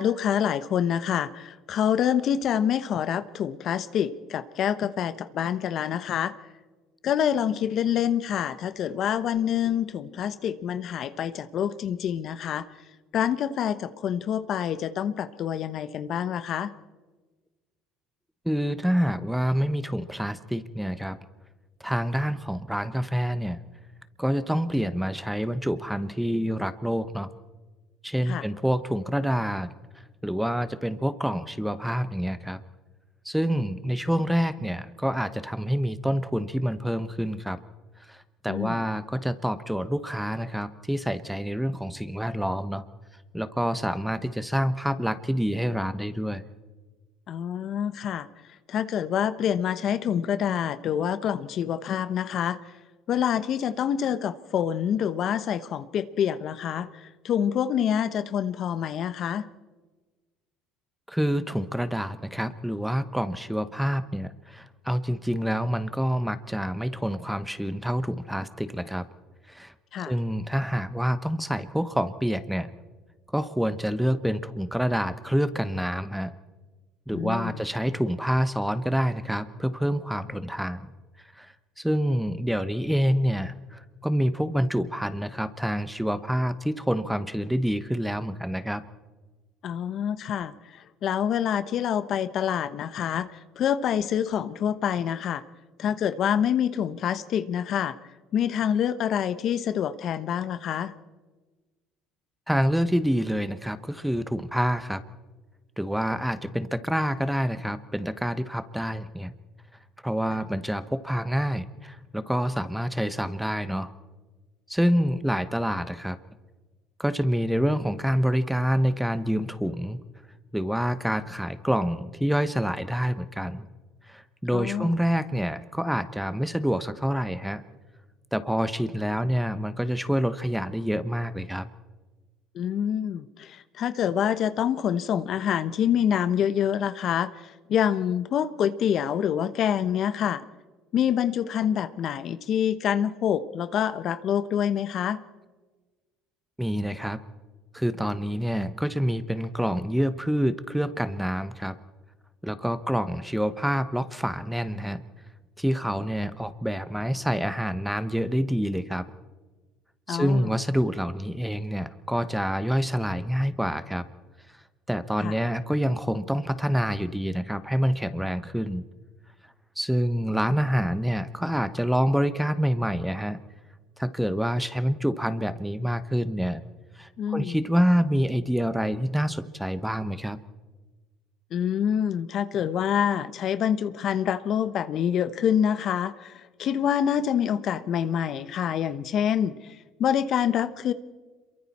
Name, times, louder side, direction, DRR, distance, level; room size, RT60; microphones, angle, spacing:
voice 1, 0.0-6.3 7.0-12.7 13.1-16.7 28.3-28.4 38.5-38.8 47.3-48.3 48.7-52.6 53.1-59.5 69.9-70.1 77.1-77.6 89.6-95.4 95.8-98.0 98.3-100.9 124.5-125.0 132.5-140.4 140.9-145.2 160.1-160.5 165.2-165.3 177.2-177.6 181.5-189.6 190.0-190.9, left 9 dB, 55° left, 13 dB, 1.0 m, -26 dB
voice 2, 18.4-21.2 21.8-23.6 24.2-27.3 28.0-29.7 30.2-32.6 33.2-37.6 38.1-42.8 43.3-46.4 61.1-69.1 69.5-69.7 70.1-72.7 73.3-76.3 77.1-80.9 81.4-88.8 102.5-105.0 105.8-109.3 110.0-113.9 114.7-116.2 117.0-120.0 120.5-123.7 124.1-127.6 128.3-131.7 146.6-147.2 147.7-151.8 152.4-155.0 155.6-159.1 160.1-164.0 164.9-168.8 169.8-173.4 174.0-176.6 177.0-180.4, equal, ahead, 12 dB, 1.0 m, -27 dB
27.0 x 23.0 x 4.3 m, 1.3 s
cardioid pair, 105°, 0 cm